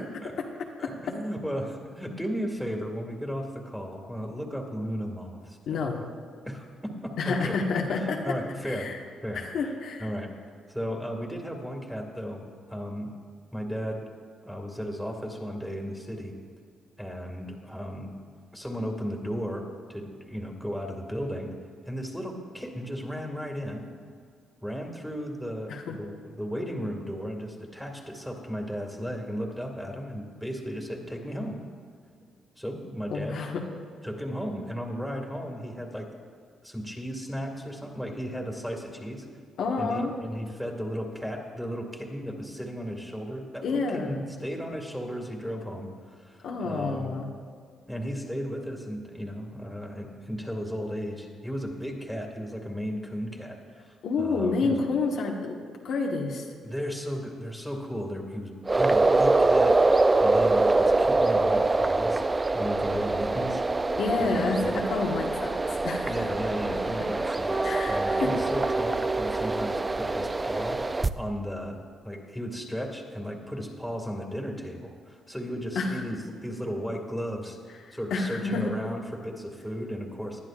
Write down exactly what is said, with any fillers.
Well, do me a favor when we get off the call. Uh, look up Luna moths. No. All right, fair, fair. All right. So uh, we did have one cat, though. Um, my dad uh, was at his office one day in the city, and um, someone opened the door to, you know, go out of the building, and this little kitten just ran right in, ran through the, the waiting room door and just attached itself to my dad's leg and looked up at him and basically just said, "Take me home." So my dad took him home, and on the ride home, he had like some cheese snacks or something. Like he had a slice of cheese, and he, and he fed the little cat, the little kitten that was sitting on his shoulder. That little yeah. kitten stayed on his shoulder as he drove home. Um, and he stayed with us, and you know, uh, until his old age. He was a big cat. He was like a Maine Coon cat. Ooh, um, Maine Coons are the greatest. They're so good. They're so cool. They're he was a big cat. Yeah, I call them white socks. Yeah, yeah, yeah. He was so tall that he sometimes put his paw on the, like, he would stretch and, like, put his paws on the dinner table. So you would just see these, these little white gloves sort of searching around for bits of food, and, of course,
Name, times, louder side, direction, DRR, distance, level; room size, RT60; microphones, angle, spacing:
voice 1, 0.8-5.6 6.4-7.6 7.9-8.9 9.2-9.4 10.0-10.3 10.7-13.1 13.5-14.0 14.4-16.3 17.0-18.1 18.5-21.5 21.9-23.9 24.6-31.6 32.6-33.4 34.0-36.1 36.6-39.3 39.7-47.1 47.9-54.8 56.6-62.2 62.5-64.8 66.0-71.8 72.0-80.4, equal, ahead, 1 dB, 2.1 m, -35 dB
voice 2, 5.7-6.0 7.2-8.3 8.6-9.0 9.3-10.1 25.7-26.0 33.1-33.6 39.6-40.1 43.6-44.2 46.4-47.3 54.0-55.5 55.8-56.5 64.0-66.3 66.7-66.8 67.6-68.3 75.7-76.0 77.9-78.7, left 4 dB, 70° left, 0 dB, 1.5 m, -29 dB
sound 1, 58.7-71.1, right 2 dB, 20° right, 0.4 m, -24 dB
20.0 x 11.0 x 2.5 m, 2.1 s
cardioid pair, 90°, 0 cm